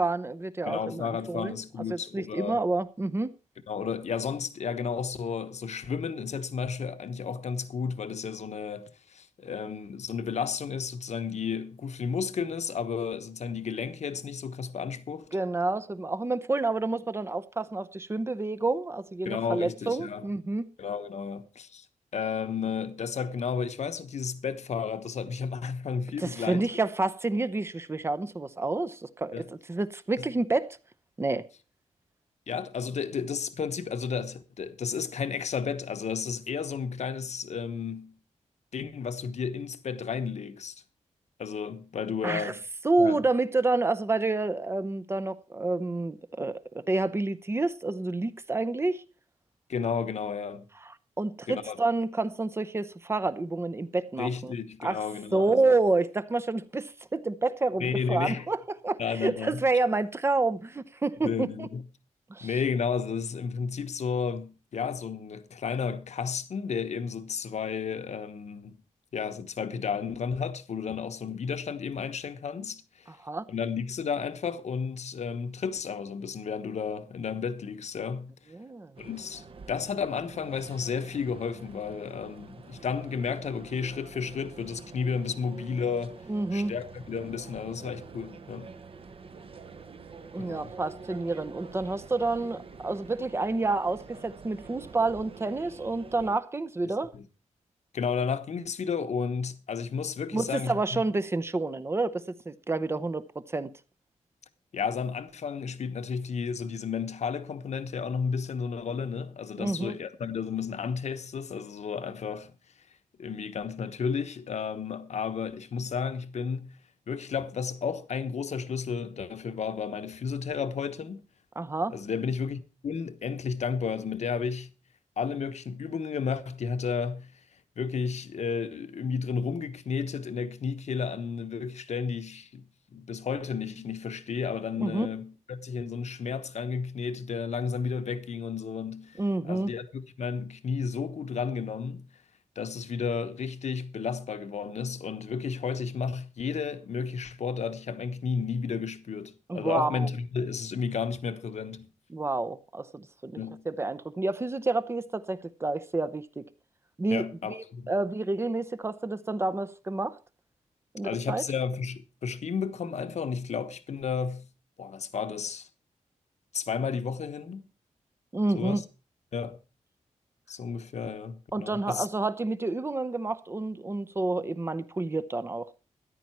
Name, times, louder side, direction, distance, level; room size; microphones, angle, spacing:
voice 1, 0.0-1.6 1.9-3.3 15.3-20.7 26.2-30.8 31.2-31.5 42.2-42.5 42.8-49.0 51.2-54.5 54.8-55.0 55.3-61.7 62.3-62.5 73.1-73.5 78.5-78.9 86.3-86.7 90.3-97.1 100.3-103.7 109.6-110.0 121.6-122.0 134.8-135.1 139.2-139.7 149.5-150.1 152.1-153.4 153.7-156.5 157.0-160.2 160.9-161.4 168.3-168.8 171.5-175.7, right 2 dB, 20° right, 0.7 m, -29 dB
voice 2, 0.7-2.6 3.7-15.3 19.2-20.2 20.8-21.9 22.1-26.7 29.3-29.5 32.5-38.2 38.7-40.7 41.4-42.6 43.0-43.2 49.7-50.6 51.5-51.8 54.2-55.7 57.8-58.5 59.0-59.6 61.2-61.8 62.4-68.8 69.1-73.1 73.5-78.4 79.0-86.2 86.5-88.7 90.4-90.7 96.9-97.3 97.9-101.0 104.7-112.5 113.2-116.8 117.1-121.2 121.9-124.7 125.2-127.3 127.8-139.2 139.5-142.1 142.6-151.9 153.4-153.7 157.1-157.9 161.0-164.5 164.8-165.7 166.5-167.7 168.5-168.8 169.3-169.6 170.5-172.1, left 6 dB, 60° left, 1.1 m, -32 dB
sound 1, 79.0-96.4, right 4 dB, 45° right, 1.1 m, -47 dB
13.5 x 11.0 x 4.5 m
wide cardioid pair, 175°, 13 cm